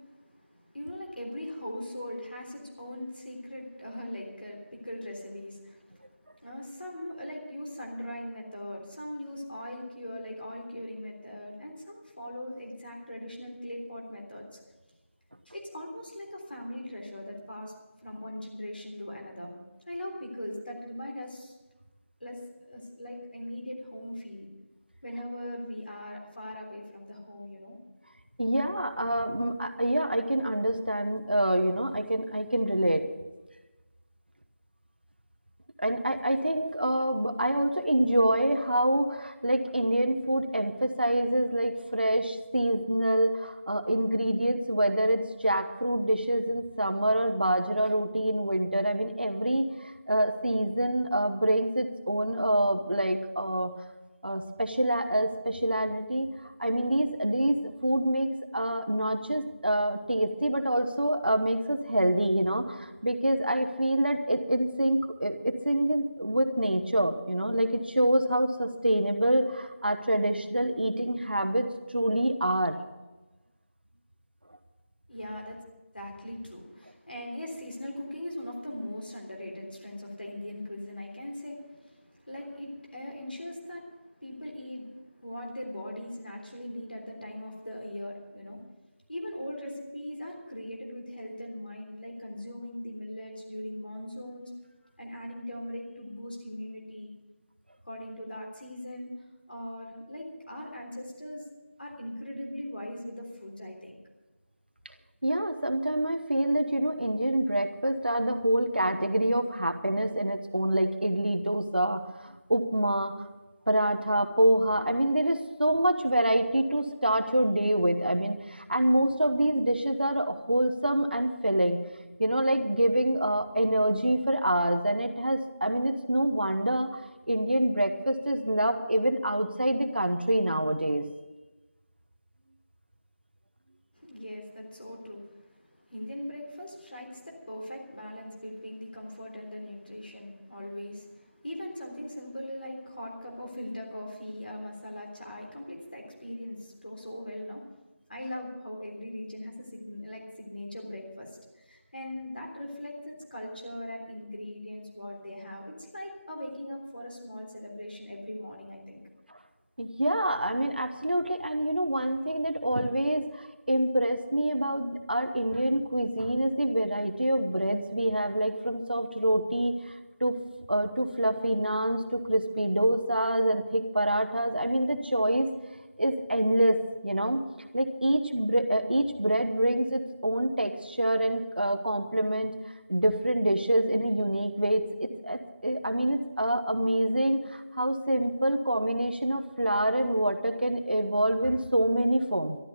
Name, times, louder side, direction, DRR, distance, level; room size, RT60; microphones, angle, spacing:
voice 1, 0.0-14.6 15.5-17.7 18.0-19.5 19.9-21.5 22.2-24.5 25.0-27.8 75.1-75.6 75.9-88.6 89.1-94.5 95.0-97.1 97.9-99.1 99.5-101.4 101.8-104.0 133.9-147.7 148.1-159.0, left 1 dB, 45° left, 0 dB, 3.5 m, -40 dB
voice 2, 28.4-33.0 35.8-53.7 54.2-71.7 71.9-72.8 105.2-113.3 113.7-121.8 122.2-127.0 127.3-131.0 159.3-159.4 159.8-169.9 170.2-170.4 170.7-175.5 176.0-177.4 177.7-182.5 182.9-192.6, right 1 dB, 50° right, 6 dB, 1.1 m, -26 dB
13.0 x 11.5 x 6.9 m, 1.1 s
figure-of-eight pair, 180°, 7 cm